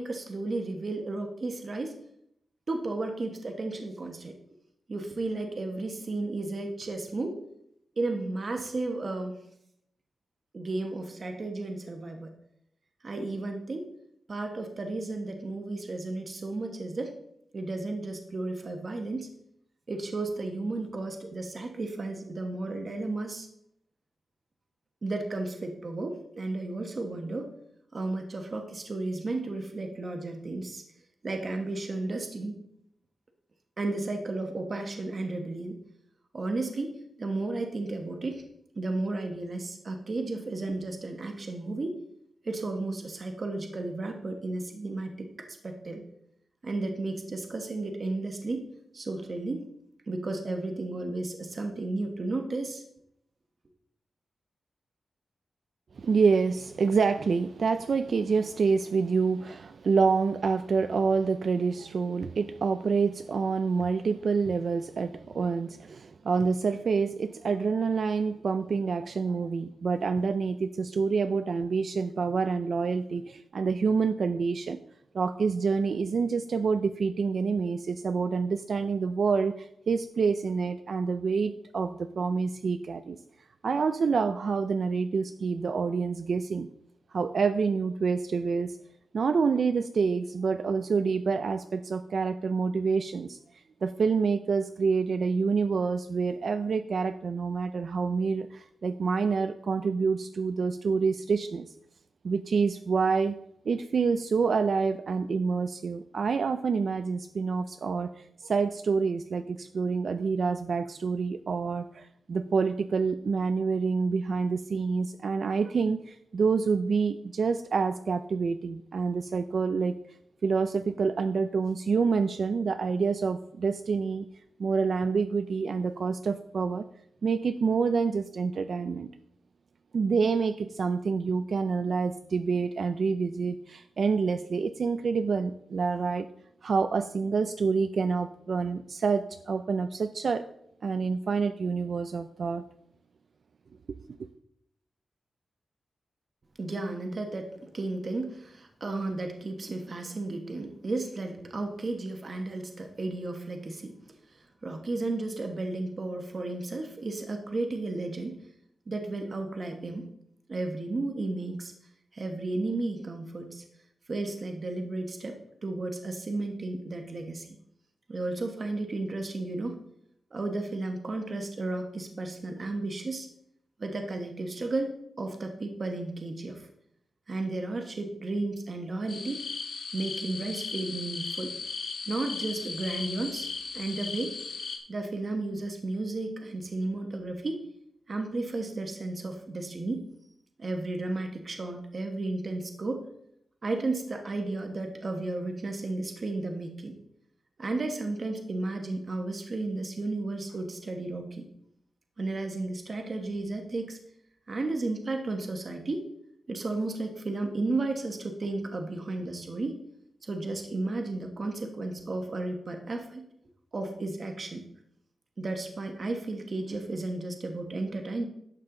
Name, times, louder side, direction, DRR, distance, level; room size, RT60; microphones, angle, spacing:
voice 1, 0.0-2.0 2.7-4.4 4.9-7.4 8.0-9.4 10.5-12.3 13.0-13.9 14.3-17.1 17.5-19.3 19.9-23.5 25.0-27.5 27.9-30.8 31.2-32.6 33.8-35.8 36.3-38.5 38.7-42.0 42.4-46.0 46.6-48.7 48.9-49.7 50.1-52.8 146.6-154.0 154.3-158.4 158.9-160.1 160.5-161.7 162.1-163.6 164.1-167.6 168.1-169.8 170.3-173.3 173.8-176.7 177.3-179.5 179.9-181.5 182.1-184.3 184.9-187.6 188.1-190.0 190.6-193.0 193.6-197.0 197.6-201.5 202.2-204.0 204.5-206.0 206.5-209.8 210.2-213.2 213.7-214.6 215.4-218.2, right 2 dB, 35° right, 4 dB, 1.1 m, -33 dB
voice 2, 56.0-74.8 75.1-83.2 83.6-86.7 87.1-88.8 89.1-93.4 93.8-101.7 102.2-103.4 103.7-119.9 120.4-124.3 124.6-126.8 127.2-129.1 129.9-136.3 136.6-140.5 140.8-142.6, right 5 dB, 55° right, 10 dB, 0.4 m, -27 dB
sound 1, 179.1-184.8, left 4 dB, 70° left, 1.6 m, -36 dB
11.5 x 7.6 x 3.8 m, 0.74 s
wide cardioid pair, 180°, 0 cm